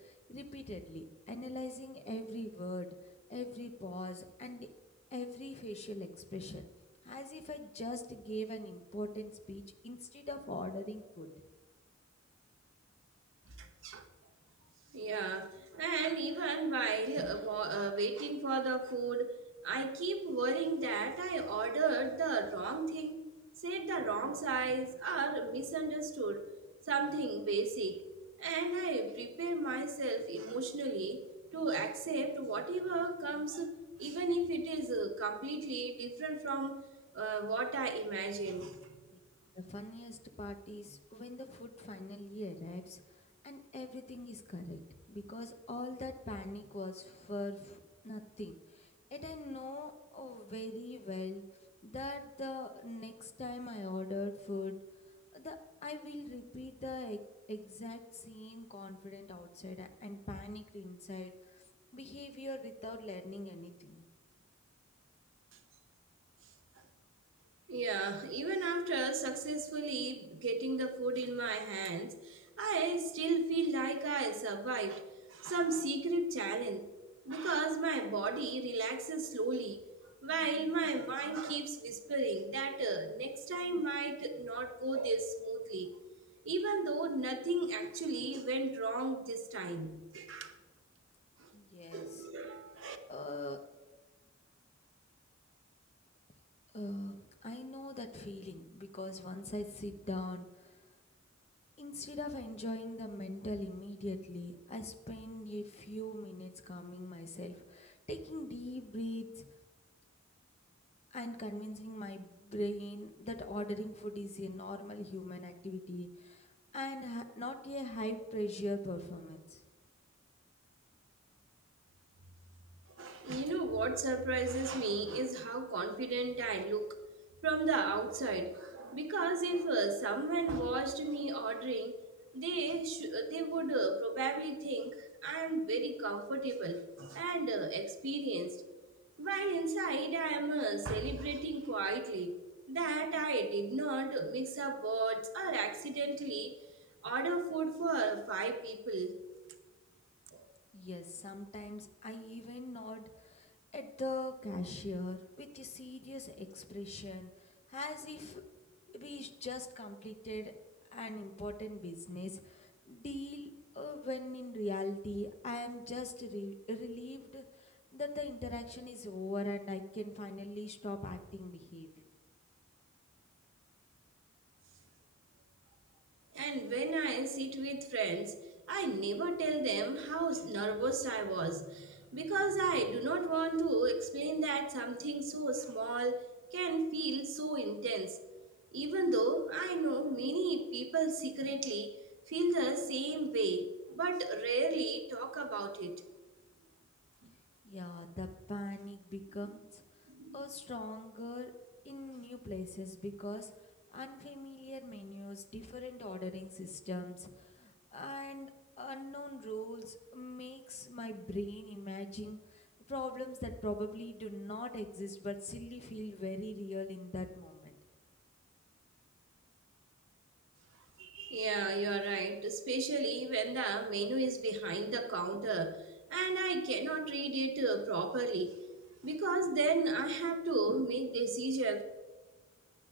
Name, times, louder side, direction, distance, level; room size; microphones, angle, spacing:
voice 1, 0.0-4.7 5.1-6.6 7.0-11.3 39.1-39.2 39.5-44.8 45.1-54.8 55.3-55.6 55.8-57.2 57.5-61.6 61.9-64.1 91.5-92.3 93.1-93.6 96.7-100.8 101.8-109.4 111.1-119.6 150.7-158.5 158.9-160.5 160.9-171.9 197.6-199.8 200.3-201.5 201.8-203.5 203.9-208.5 208.8-217.8, left 1 dB, 35° left, 0.8 m, -42 dB
voice 2, 13.6-14.0 14.9-19.4 19.6-23.2 23.6-26.4 26.9-28.0 28.4-31.2 31.5-33.7 34.0-36.8 37.1-38.8 67.7-76.9 77.2-79.8 80.2-85.9 86.4-90.5 91.4-91.5 91.9-93.0 123.0-126.9 127.4-132.0 132.3-138.6 139.2-142.4 142.7-146.5 147.0-149.2 150.3-150.5 176.3-178.3 178.7-186.2 186.5-188.2 188.7-191.9 192.3-195.9 200.1-200.5 221.0-228.6 229.0-231.8, right 3 dB, 65° right, 0.9 m, -34 dB
15.5 x 10.5 x 2.5 m
head